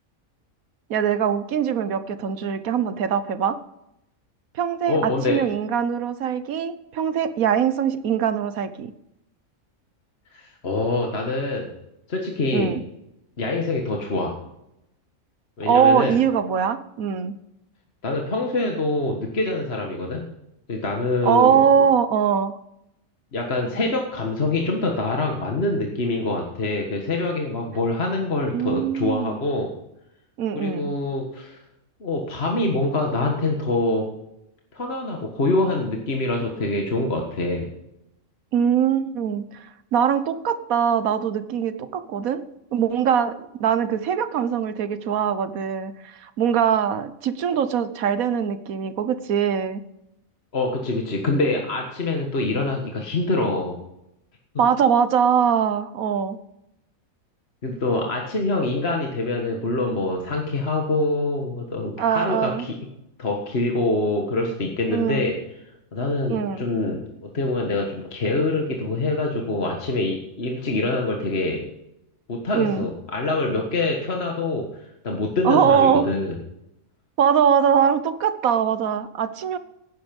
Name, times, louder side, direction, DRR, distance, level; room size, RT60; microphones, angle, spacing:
voice 1, 0.9-3.6 4.6-8.9 12.5-12.8 15.7-17.3 21.2-22.6 28.5-29.4 30.4-30.9 38.5-39.7 39.9-42.4 42.7-49.8 54.6-56.4 62.0-62.7 64.9-65.3 66.3-66.6 72.5-72.9 75.4-76.1 77.2-79.6, right 7 dB, 90° right, 12 dB, 1.4 m, -22 dB
voice 2, 4.9-5.4 10.3-11.7 12.1-12.7 13.4-14.4 15.6-16.2 18.0-20.3 20.7-21.8 23.3-29.7 30.6-31.6 32.0-34.1 34.7-37.7 50.5-53.8 57.6-62.8 63.2-65.4 65.9-71.7 72.3-76.4, left 2 dB, 50° left, 1 dB, 1.8 m, -25 dB
17.0 x 10.5 x 5.3 m, 0.83 s
omnidirectional pair, 1.4 m